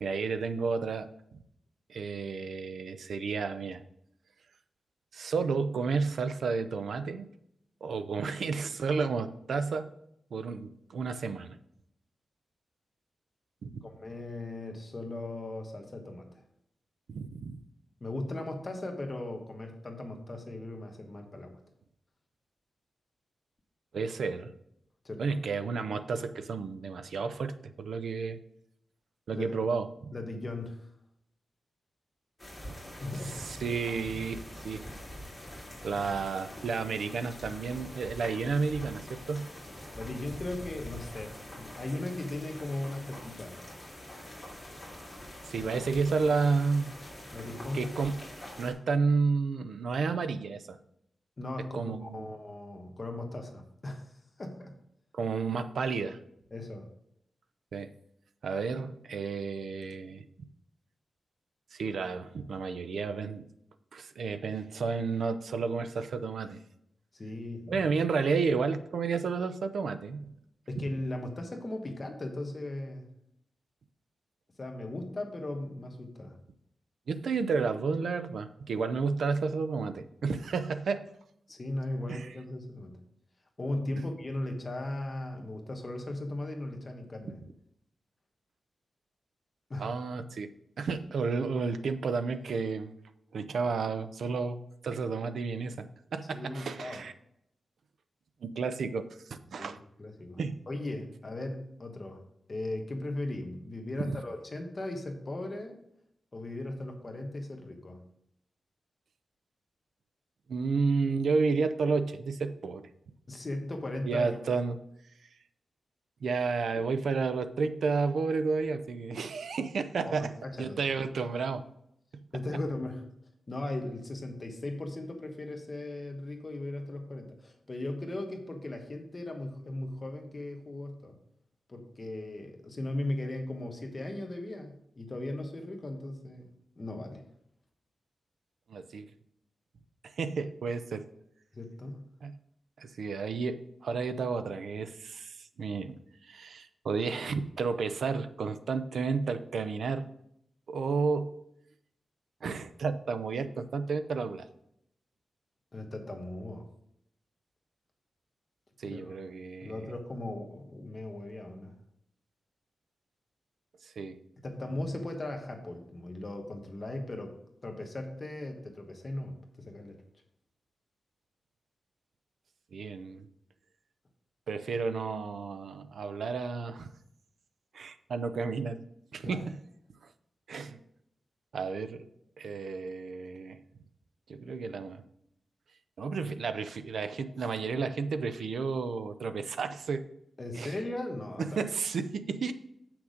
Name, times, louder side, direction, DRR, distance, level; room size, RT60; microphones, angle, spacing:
voice 1, 0.0-1.1 1.9-3.8 5.1-7.3 7.8-9.9 10.3-11.6 13.6-13.8 17.1-17.6 23.9-24.5 25.2-28.4 29.3-30.1 33.2-34.8 35.8-39.5 45.4-46.9 47.7-48.2 48.6-50.8 51.7-52.3 55.1-56.2 57.7-57.9 58.4-60.2 61.7-63.5 63.9-66.6 67.7-70.4 77.1-81.1 82.1-82.3 87.2-87.3 89.8-90.5 90.8-92.9 93.3-94.6 94.8-95.9 96.1-97.1 98.4-99.8 100.4-100.6 104.1-104.2 110.5-112.8 114.0-114.8 116.2-121.6 138.7-139.1 140.0-141.0 142.2-142.3 142.8-145.9 146.3-150.1 150.7-151.3 152.4-154.5 158.8-159.9 163.8-164.2 172.7-173.3 174.5-176.9 177.7-178.8 179.1-179.5 180.5-180.8 181.5-182.0 182.4-183.6 184.3-185.0 186.0-190.0 190.5-190.7 191.6-192.5, right 4 dB, 75° right, 10 dB, 0.6 m, -31 dB
voice 2, 13.8-16.4 18.0-21.6 25.0-25.4 29.3-29.5 30.1-30.8 33.0-33.5 39.9-43.6 45.6-45.8 47.3-47.9 51.4-54.1 54.4-54.7 56.5-56.9 67.2-67.9 70.7-73.0 74.6-76.4 81.5-83.0 83.6-87.4 89.7-89.9 96.3-97.0 99.6-99.7 100.0-100.4 100.7-102.2 102.5-105.8 106.3-108.0 113.3-114.4 116.7-116.8 120.0-120.8 122.3-123.0 123.5-131.2 131.7-136.5 136.8-137.2 141.5-142.0 155.7-156.7 158.9-159.2 159.6-161.7 164.4-167.3 167.6-170.0 179.2-179.4 190.4-191.6, left 1 dB, 25° left, 3 dB, 1.2 m, -38 dB
sound 1, 32.4-48.7, left 1 dB, 10° left, 2.8 m, -45 dB
8.0 x 6.0 x 5.1 m, 0.75 s
wide cardioid pair, 175°, 0 cm